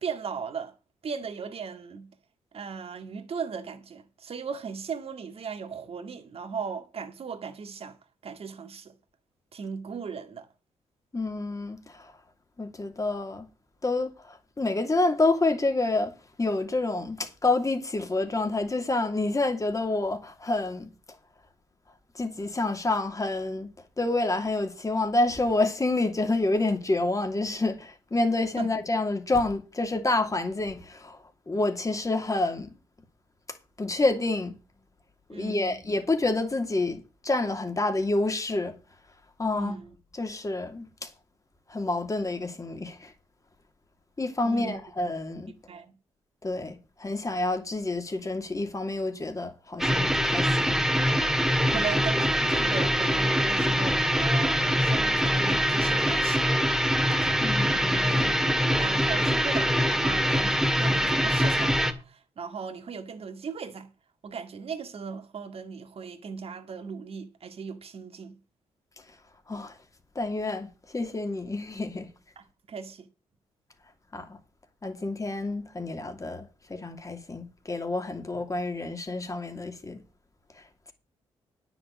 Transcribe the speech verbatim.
变老了，变得有点呃愚钝的感觉，所以我很羡慕你这样有活力，然后敢做、敢去想、敢去尝试，挺鼓舞人的。嗯，我觉得都每个阶段都会这个有这种高低起伏的状态，就像你现在觉得我很积极向上，很对未来很有期望，但是我心里觉得有一点绝望，就是面对现在这样的状就是大环境，我其实很不确定，也也不觉得自己占了很大的优势，嗯，就是很矛盾的一个心理。一方面很对，很想要积极的去争取，一方面又觉得好像不太行。然后你会有更多的机会在，我感觉那个时候的你会更加的努力，而且有拼劲。哦，但愿，谢谢你。不客气。好，那今天和你聊得非常开心，给了我很多关于人生上面的一些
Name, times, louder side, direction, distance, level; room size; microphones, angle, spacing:
voice 1, 0.0-0.7 1.0-2.1 2.5-8.0 8.2-8.9 9.5-10.5 28.6-28.7 35.3-35.8 39.5-39.9 44.4-44.8 45.7-46.0 51.7-56.6 57.1-57.6 57.9-63.9 64.2-68.4 72.4-73.1, right 6 dB, 55° right, 2.0 m, -37 dB
voice 2, 11.1-12.1 12.6-13.5 13.8-16.1 16.4-20.9 22.1-23.7 24.0-32.8 33.8-34.5 35.3-38.8 39.4-39.8 40.1-41.1 41.7-43.1 44.2-45.5 46.4-50.8 51.7-51.9 57.4-58.3 69.5-69.8 70.1-72.1 74.1-74.4 74.8-80.0 80.6-80.9, left 2 dB, 30° left, 2.7 m, -28 dB
sound 1, 49.8-61.9, equal, 5° right, 2.1 m, -24 dB
9.8 x 6.2 x 8.1 m
supercardioid pair, 50°, 12 cm